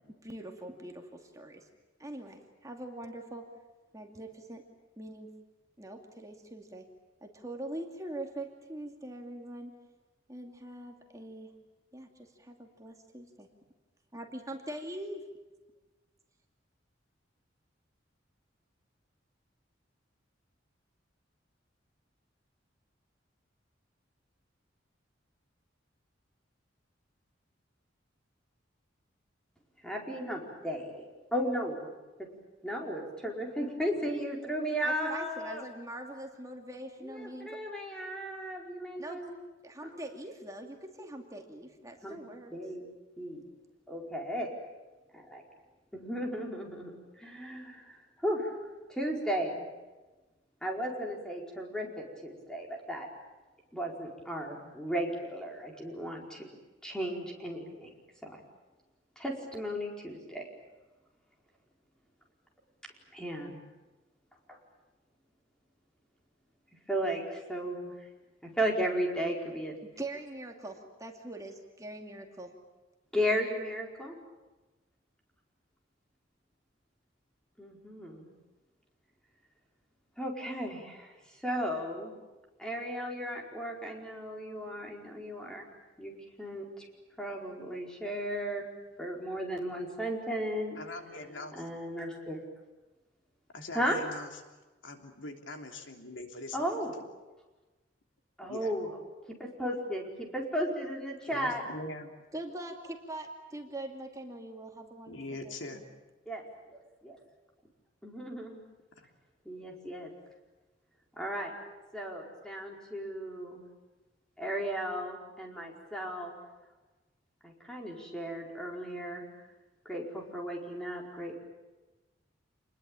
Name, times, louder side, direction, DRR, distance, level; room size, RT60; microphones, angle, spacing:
voice 1, 0.0-1.7 2.0-3.5 3.9-4.6 5.0-5.3 5.8-6.9 7.2-9.8 10.3-11.5 11.9-12.1 12.4-13.5 14.1-15.4 34.8-37.6 39.0-39.3 39.6-42.5 69.8-72.5 102.3-105.8, right 1 dB, 15° right, 2 dB, 2.5 m, -43 dB
voice 2, 29.8-31.0 31.3-31.8 32.6-35.6 37.0-39.3 39.8-40.0 42.0-42.2 42.5-42.8 43.2-43.4 43.9-44.5 45.1-45.4 45.9-48.5 48.9-49.7 50.6-53.1 53.7-56.5 56.8-57.9 58.2-58.4 59.2-60.4 63.1-63.6 64.5-64.6 66.9-67.9 68.4-69.8 73.1-74.2 77.6-78.3 80.2-82.2 82.6-85.7 86.0-86.9 87.2-88.7 89.0-90.8 91.5-92.4 93.7-94.0 96.5-96.9 98.4-98.9 99.4-101.6 106.3-106.4 106.7-107.2 108.0-108.6 109.4-110.1 111.2-111.5 111.9-113.6 114.4-116.3 117.4-119.2 119.8-121.4, equal, 5° left, -1 dB, 4.8 m, -35 dB
voice 3, 90.7-91.6 93.5-94.3 94.8-96.8 98.5-98.7 101.2-102.1 105.1-105.8 109.0-109.1, left 2 dB, 80° left, 4 dB, 3.1 m, -42 dB
28.0 x 21.0 x 9.0 m, 1.2 s
head